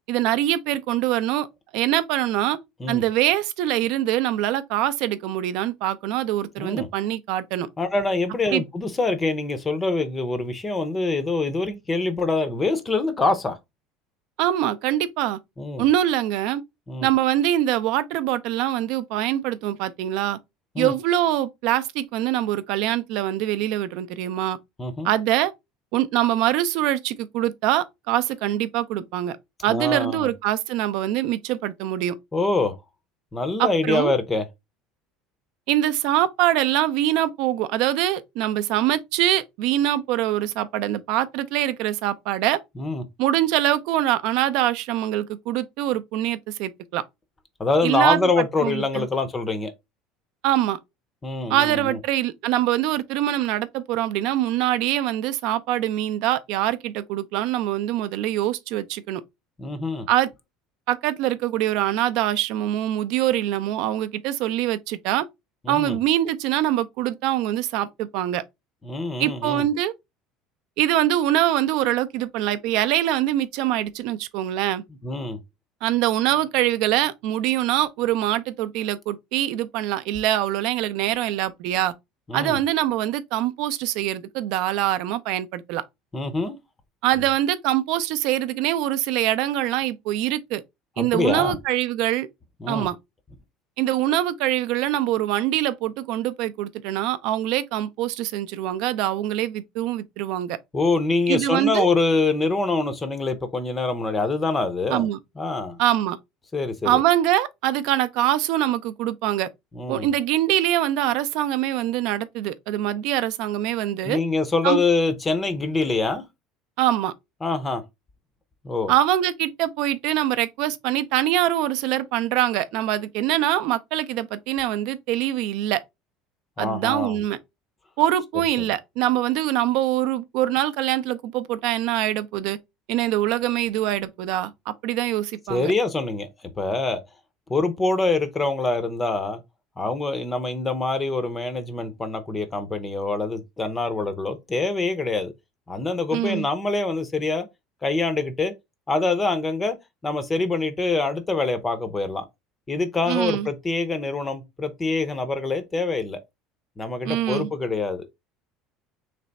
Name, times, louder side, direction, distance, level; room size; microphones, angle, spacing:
voice 1, 0.1-1.5 1.7-2.6 2.9-7.7 8.5-8.6 14.4-15.4 15.8-16.6 17.0-20.4 20.8-24.6 25.0-25.5 25.9-29.4 29.6-32.2 33.6-34.1 35.7-42.6 43.2-47.0 47.8-49.1 50.4-50.8 51.5-59.2 60.1-60.3 60.9-65.3 65.7-68.4 69.2-69.9 70.8-74.8 75.8-81.9 82.3-85.8 87.0-90.6 91.0-92.3 92.7-93.0 93.8-100.6 101.3-101.9 104.9-105.2 105.8-106.2 106.8-109.5 109.9-114.2 114.6-114.8 116.8-117.1 118.9-125.8 126.6-127.4 128.0-132.6 132.9-135.7 146.1-146.5 153.1-153.5 157.0-157.5, right 13 dB, 60° right, 0.5 m, -24 dB
voice 2, 7.8-13.6 15.6-15.8 16.9-17.1 20.8-20.9 24.8-25.1 29.7-30.3 32.3-32.8 33.3-34.4 42.8-43.0 47.6-49.7 51.2-52.0 59.6-60.1 65.6-66.0 68.8-69.7 75.0-75.4 82.3-82.6 86.1-86.6 91.0-91.6 92.6-92.9 100.7-105.1 105.4-105.8 106.5-107.0 109.7-110.1 114.0-116.2 117.4-117.8 118.6-118.9 126.6-127.2 135.5-136.3 136.6-137.0 137.5-139.4 139.8-145.3 145.7-147.5 147.8-148.5 148.9-149.8 150.0-152.2 152.7-156.2 156.8-158.1, left 3 dB, 15° left, 0.6 m, -25 dB
3.3 x 3.2 x 3.9 m
cardioid pair, 160°, 0 cm